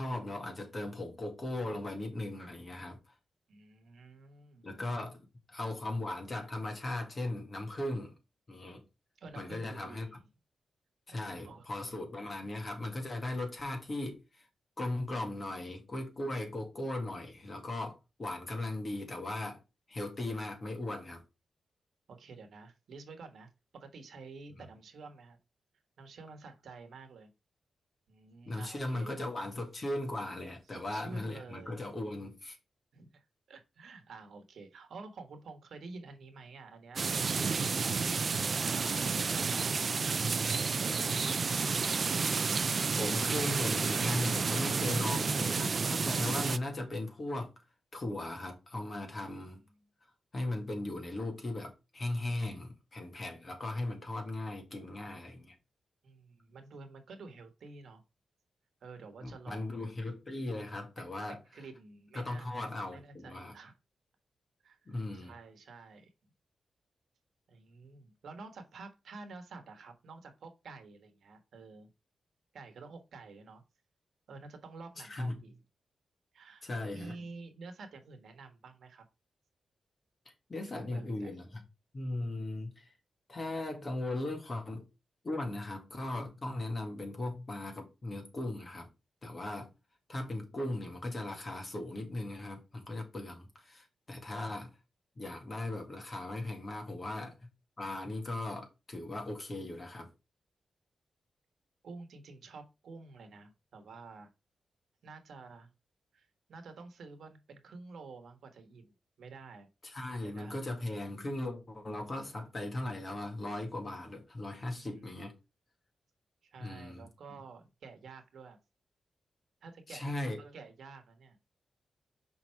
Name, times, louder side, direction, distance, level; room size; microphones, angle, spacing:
voice 1, 0.0-3.0 4.6-8.1 8.5-8.9 9.3-10.2 11.1-14.5 14.8-19.6 19.9-21.2 28.5-32.6 43.0-47.5 47.9-49.6 50.3-55.6 59.2-61.4 62.1-63.5 64.9-65.3 75.0-75.4 76.6-77.2 80.3-81.6 81.9-82.9 83.3-84.9 85.2-88.9 89.2-89.7 90.1-94.8 95.2-97.5 97.8-100.1 109.8-115.4 116.6-117.4 119.9-120.4, left 2 dB, 40° left, 2.1 m, -38 dB
voice 2, 3.5-4.8 9.2-10.2 11.1-11.7 22.1-25.4 26.0-27.3 28.1-29.2 30.7-31.8 32.9-37.5 37.8-41.4 49.3-49.5 56.0-58.0 58.8-59.8 61.0-62.5 62.9-63.8 64.6-66.1 67.5-71.9 72.5-73.6 74.3-75.6 76.3-79.0 80.7-81.5 82.2-82.5 101.8-104.3 105.0-105.7 106.1-108.9 109.2-109.7 110.2-110.6 114.7-115.1 116.4-118.6 119.6-120.0 120.4-121.4, right 4 dB, 80° right, 1.4 m, -50 dB
sound 1, 37.0-46.6, right 5 dB, 50° right, 0.4 m, -31 dB
5.8 x 3.8 x 4.4 m
cardioid pair, 70°, 0 cm